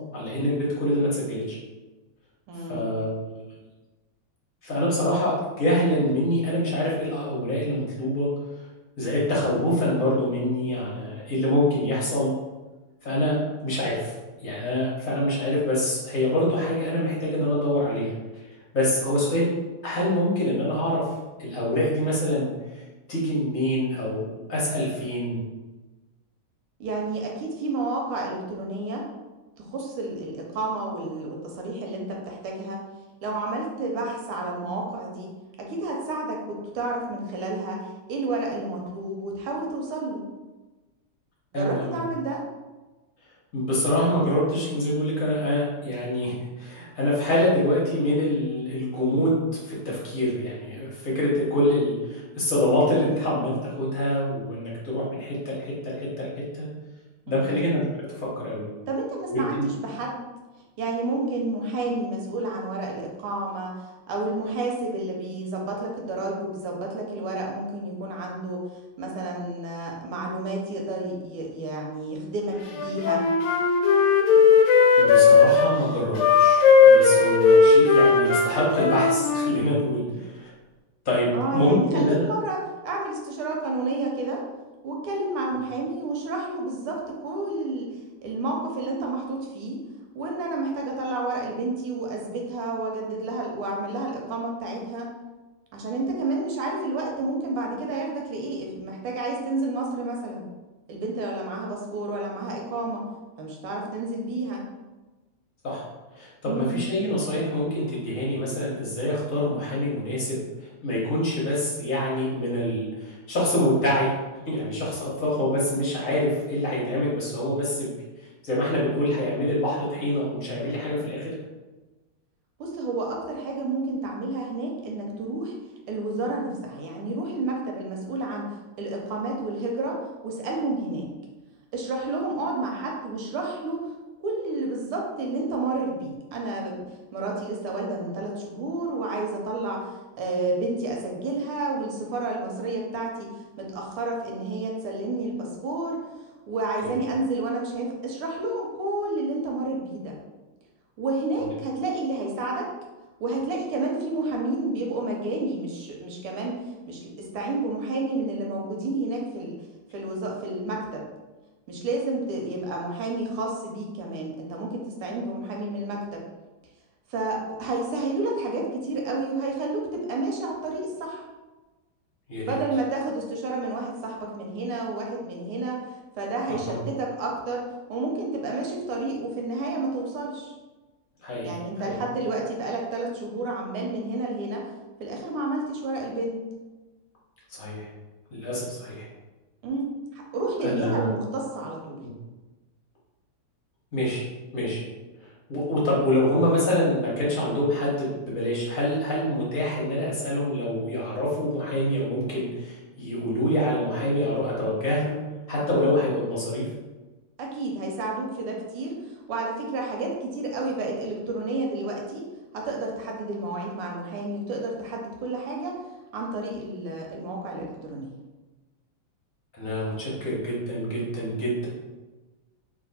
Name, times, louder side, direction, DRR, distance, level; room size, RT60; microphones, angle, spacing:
voice 1, 0.1-1.6 2.7-3.3 4.6-8.3 9.0-12.3 13.0-13.4 13.6-14.1 14.4-19.5 19.8-21.1 21.4-22.8 23.1-25.4 41.5-42.0 43.5-56.3 56.5-56.7 57.3-57.8 58.2-58.6 59.3-59.7 75.0-80.5 81.0-82.3 105.6-105.9 106.1-114.1 114.5-117.9 118.2-121.3 146.8-146.9 151.4-151.5 172.3-172.6 176.5-176.7 181.2-181.6 181.8-182.0 187.5-187.9 188.3-189.1 190.6-191.1 192.0-192.1 193.9-194.2 194.5-194.8 195.2-205.2 205.5-206.7 219.5-221.7, left 1 dB, 45° left, -5 dB, 1.2 m, -25 dB
voice 2, 2.5-2.9 26.8-29.0 29.6-32.8 33.2-35.3 35.6-40.2 41.5-42.4 57.3-57.6 58.9-60.2 60.8-63.7 64.1-68.6 69.0-73.2 80.1-80.2 81.3-84.4 84.8-87.9 88.2-89.8 90.1-95.1 95.7-100.4 100.9-103.0 103.4-104.6 106.4-106.8 122.6-125.5 125.9-128.5 128.8-130.0 130.2-131.1 131.7-133.9 134.2-136.8 137.1-139.9 140.2-143.1 143.6-146.0 146.5-150.2 151.0-152.7 153.2-156.6 156.9-159.6 159.9-161.0 161.7-166.2 167.1-171.2 172.4-175.8 176.1-180.5 181.4-184.7 185.0-186.4 189.6-192.0 207.4-209.0 209.3-212.3 212.5-215.8 216.1-218.2, right 2 dB, 80° right, 0 dB, 1.6 m, -30 dB
Wind instrument woodwind instrument, 72.8-75.7 76.2-79.6, left 5 dB, 80° left, 1.5 m, -17 dB
3.3 x 3.0 x 4.1 m, 1.2 s
omnidirectional pair, 2.4 m